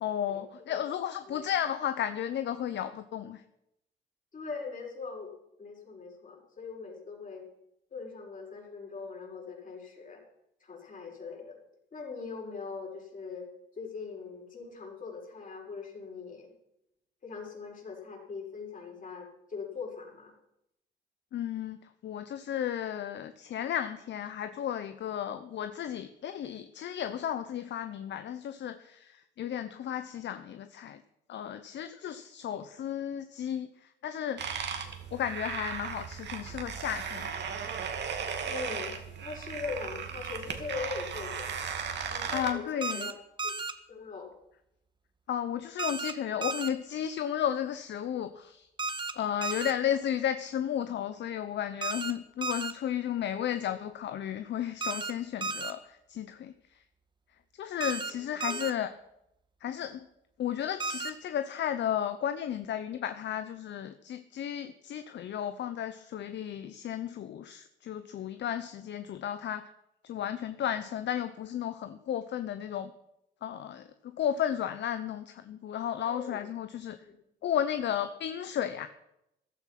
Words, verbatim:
哦，要如果是不这样的话，感觉那个会咬不动哎。对，没错，没错，没错。所以我每次都会炖上个三十分钟，然后再开始炒菜之类的。那你有没有就是最近经常做的菜啊，或者是你非常喜欢吃的菜，可以分享一下这个做法吗？嗯，我就是前两天还做了一个我自己，诶，其实也不算我自己发明吧，但是就是有点突发奇想的一个菜，呃，其实就是手撕鸡，但是我感觉还蛮好吃，挺适合夏天。嗯，它是一个凉菜，手撕鸡我也做过，它是啊，对，有鸡腿和胸肉。啊，我就是用鸡腿肉，我感觉鸡胸肉这个食物，呃，有点类似于在吃木头，所以我感觉如果是出于这种美味的角度考虑，会首先选择鸡腿。就是其实还是还是，我觉得其实这个菜的关键点在于你把它就是鸡鸡鸡腿肉放在水里先煮，就煮一段时间，煮到它就完全断生，但又不是那种很过分的那种呃过分软烂的那种程度，然后捞出来之后嗯就是过那个冰水呀、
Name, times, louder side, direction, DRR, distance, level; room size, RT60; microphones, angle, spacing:
voice 1, 0.0-3.4 21.3-31.0 31.3-34.4 35.1-37.3 42.3-43.1 45.3-48.7 49.2-56.5 57.6-58.9 59.6-60.0 60.4-69.7 70.0-72.9 73.4-77.0 77.4-78.9, left 10 dB, 65° left, 11 dB, 0.9 m, -33 dB
voice 2, 4.3-5.3 5.6-7.4 7.9-10.2 10.6-11.6 11.9-13.5 13.7-16.5 17.2-20.3 38.4-41.5 42.0-43.1 43.4-43.5 43.9-44.3 53.3-53.5 58.0-58.6 76.1-76.5, left 4 dB, 40° left, -1 dB, 6.0 m, -41 dB
sound 1, 34.4-42.5, right 6 dB, 60° right, 2.3 m, -36 dB
sound 2, 42.8-43.1 43.4-43.7 45.8-46.1 46.4-46.7 48.8-49.1 49.4-49.7 51.8-52.1 52.4-52.7 54.8-55.1 55.4-55.7 57.8-58.1 58.4-58.7 60.8-61.1, right 3 dB, 25° right, 1.4 m, -33 dB
14.5 x 12.0 x 6.0 m, 0.82 s
cardioid pair, 90°, 20 cm